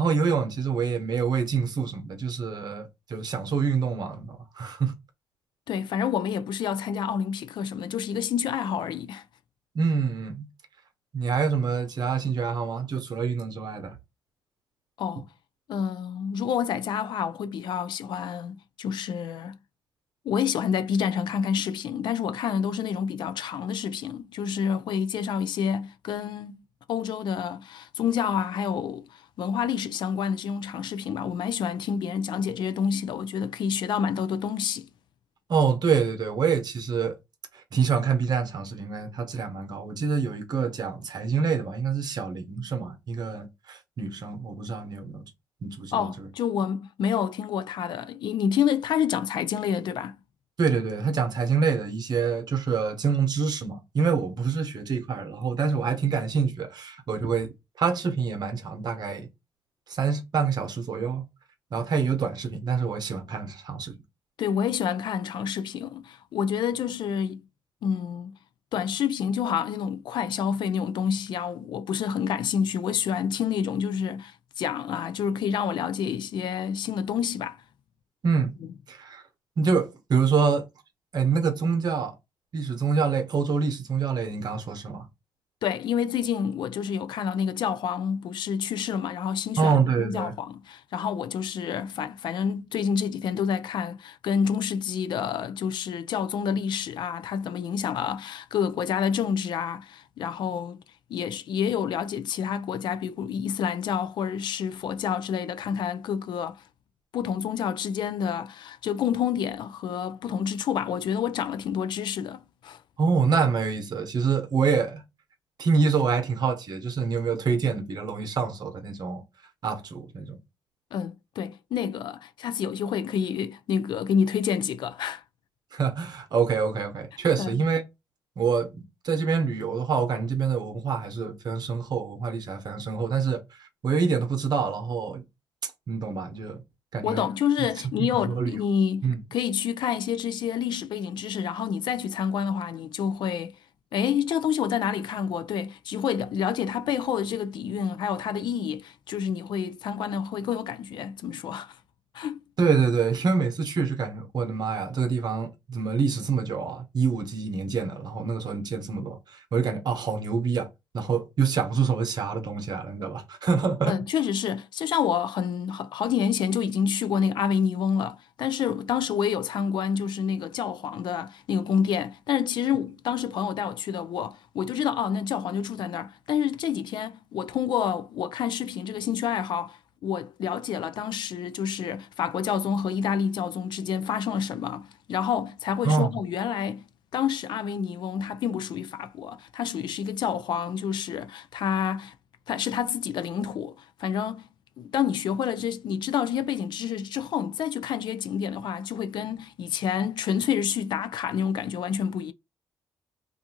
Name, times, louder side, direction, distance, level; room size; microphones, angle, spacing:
voice 1, 0.0-4.9 9.7-10.5 11.1-14.0 35.5-37.2 37.5-45.2 45.6-46.3 50.6-59.3 59.9-61.2 61.7-63.9 78.2-78.5 78.9-79.2 79.6-80.7 81.1-82.2 82.5-85.1 89.6-90.3 113.0-115.0 115.6-119.2 119.6-120.4 125.7-127.8 128.4-135.2 135.6-136.6 136.9-137.3 137.6-137.7 138.3-138.5 139.0-139.2 152.6-160.7 160.9-164.0 185.8-186.2, right 5 dB, 60° right, 0.8 m, -26 dB
voice 2, 5.7-9.2 15.0-15.2 15.7-19.6 20.3-26.6 26.9-34.9 45.9-50.2 64.4-67.4 67.8-68.4 68.7-77.6 85.6-100.8 101.1-106.6 107.1-112.8 120.9-125.2 127.4-127.6 137.0-143.6 143.9-151.8 152.1-152.4 163.9-186.9 187.1-192.1 192.5-194.5 194.8-202.3, left 8 dB, 70° left, 0.3 m, -28 dB
2.6 x 2.3 x 2.7 m
supercardioid pair, 50°, 8 cm